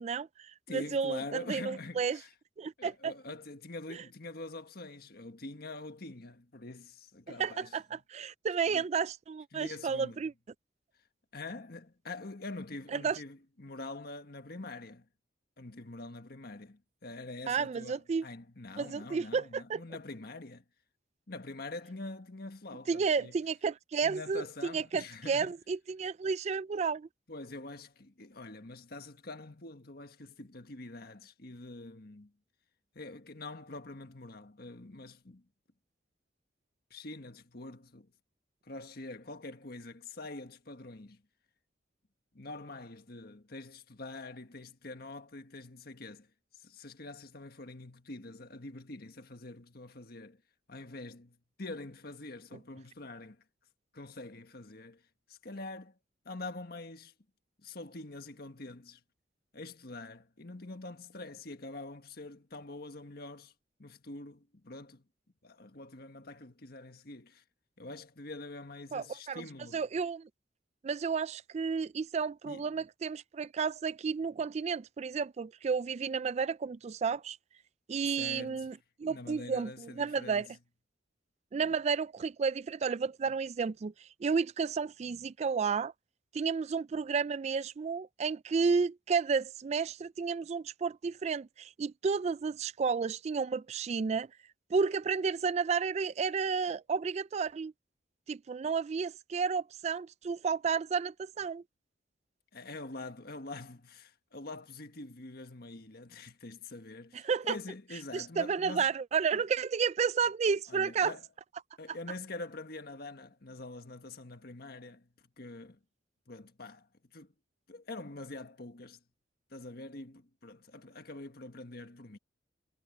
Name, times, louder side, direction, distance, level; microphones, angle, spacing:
voice 1, 0.0-2.2 2.6-3.1 7.4-10.3 12.9-13.2 17.5-18.3 18.8-19.8 22.9-27.1 68.9-69.4 69.7-70.3 70.8-77.4 77.9-80.5 81.5-85.9 86.3-94.3 94.7-97.7 98.3-101.6 107.1-107.6 108.1-111.1, right 5 dB, 35° right, 0.3 m, -32 dB
voice 2, 0.7-2.3 2.8-8.0 8.7-8.9 9.5-10.2 11.3-15.1 15.6-20.6 21.3-23.3 24.0-25.5 27.3-32.3 32.9-35.4 36.9-38.1 38.6-41.2 42.3-46.3 46.5-50.4 50.7-53.4 53.9-55.0 55.3-56.0 56.2-57.1 57.6-59.0 59.5-63.5 63.8-65.0 65.4-67.4 67.8-69.9 72.4-72.7 78.0-78.7 79.0-80.6 102.5-108.9 109.3-109.4 110.7-111.3 111.8-115.8 116.3-117.3 117.7-119.0 119.5-122.2, left 2 dB, 55° left, 1.6 m, -45 dB
head